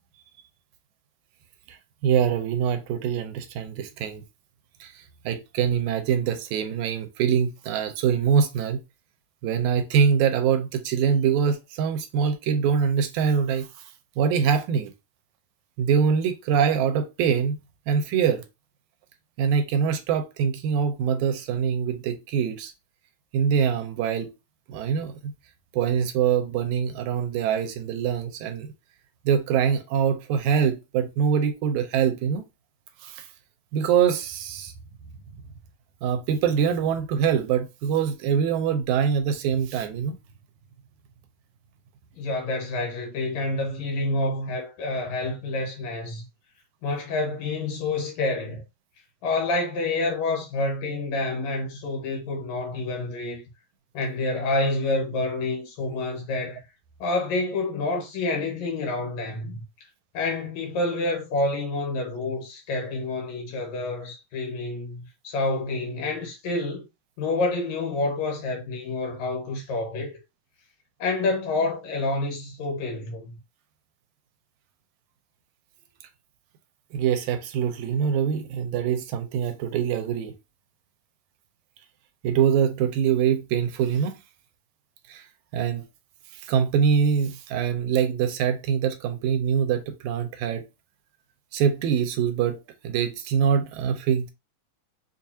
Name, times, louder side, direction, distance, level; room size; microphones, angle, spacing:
voice 1, 1.7-4.2 4.8-8.8 9.4-13.7 14.2-14.9 15.8-17.6 17.9-18.4 19.4-22.7 23.3-24.3 24.7-25.3 25.7-28.7 29.3-32.4 33.0-33.3 33.7-34.7 36.0-40.2 76.9-80.3 82.2-84.1 85.1-85.2 85.5-85.8 86.3-90.6 91.5-92.6 92.8-94.3, right 7 dB, 90° right, 2.1 m, -24 dB
voice 2, 42.2-46.3 46.8-48.6 49.2-53.4 53.9-56.6 57.0-59.6 60.1-66.8 67.2-70.2 71.0-73.4, left 2 dB, 75° left, 2.6 m, -28 dB
5.1 x 2.4 x 2.7 m
omnidirectional pair, 3.3 m